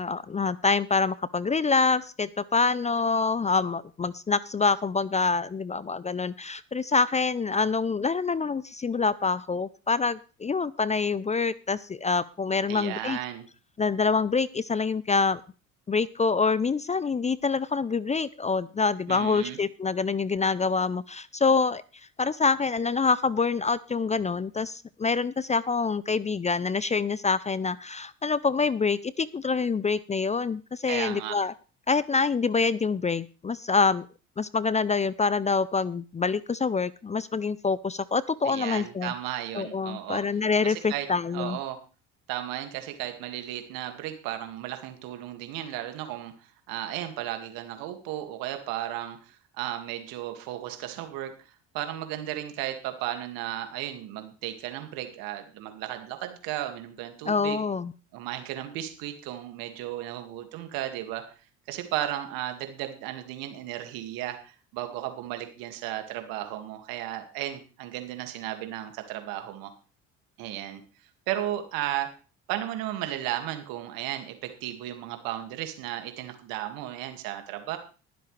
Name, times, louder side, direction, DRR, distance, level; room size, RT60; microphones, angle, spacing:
voice 1, 0.0-13.2 13.8-15.4 15.9-21.8 22.2-31.5 31.9-34.1 34.4-39.1 39.5-41.6 57.3-57.9, left 4 dB, 20° left, 19 dB, 0.5 m, -26 dB
voice 2, 12.7-13.4 19.1-19.6 30.9-31.4 38.4-40.2 40.6-41.1 41.3-41.8 42.3-57.6 58.1-61.2 61.7-69.7 70.4-70.8 71.3-72.1 72.5-77.8, right 13 dB, 70° right, 7 dB, 2.1 m, -34 dB
20.0 x 7.7 x 3.3 m, 0.35 s
hypercardioid pair, 70°, 36 cm